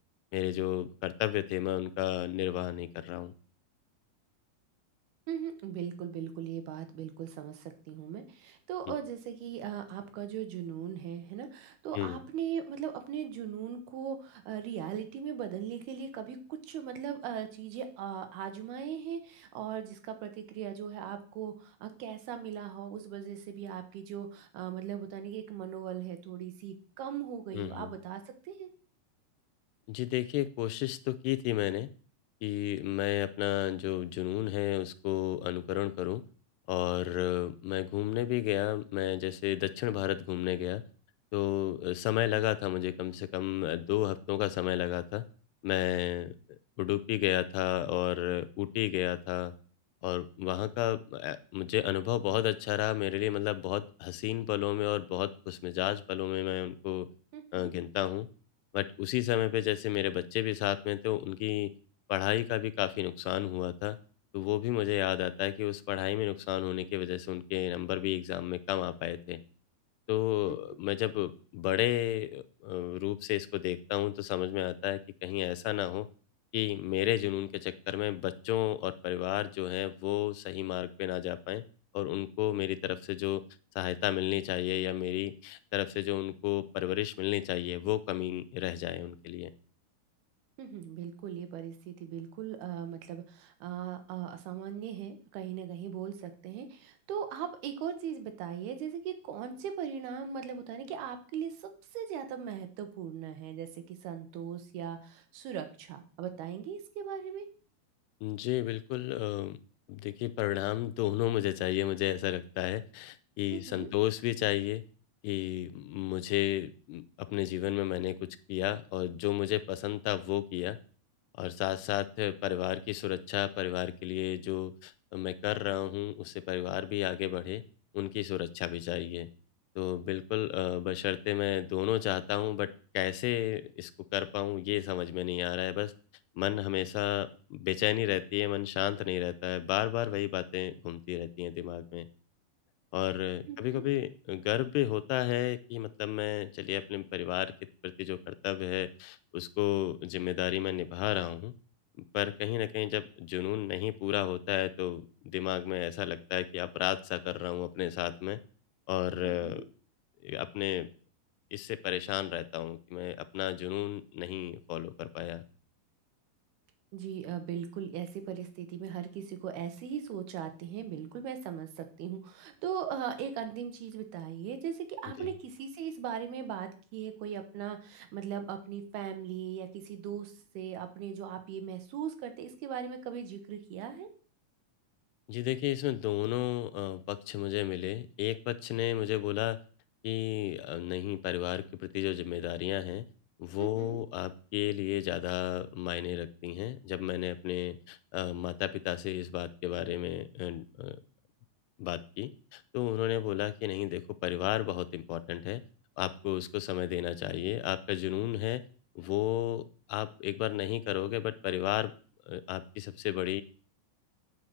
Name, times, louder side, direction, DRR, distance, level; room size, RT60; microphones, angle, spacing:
voice 1, 0.3-3.3 8.9-9.0 12.0-12.2 27.5-27.9 29.9-31.9 32.4-36.2 36.7-40.8 41.3-45.2 45.6-46.3 46.8-49.5 50.0-57.1 57.5-58.3 58.7-61.7 62.1-64.0 64.3-69.4 70.1-76.1 76.5-81.6 81.9-83.4 83.8-89.5 108.2-109.6 109.9-114.8 115.2-120.8 121.4-127.6 127.9-129.3 129.8-132.7 132.9-135.9 136.4-142.1 142.9-147.5 147.8-151.5 152.1-158.4 158.9-159.6 160.2-160.9 161.5-165.4 175.2-175.3 185.3-189.6 190.0-193.0 193.4-201.0 201.8-205.6 206.0-208.6 209.0-211.9 212.3-213.4, left 15 dB, 90° left, 14 dB, 2.8 m, -32 dB
voice 2, 5.3-28.7 57.3-57.7 70.5-70.6 90.6-107.5 113.5-113.9 143.5-143.9 159.2-159.7 166.9-184.1 193.6-194.0, right 9 dB, 75° right, 8 dB, 3.1 m, -39 dB
8.5 x 5.6 x 7.7 m, 0.41 s
omnidirectional pair, 4.6 m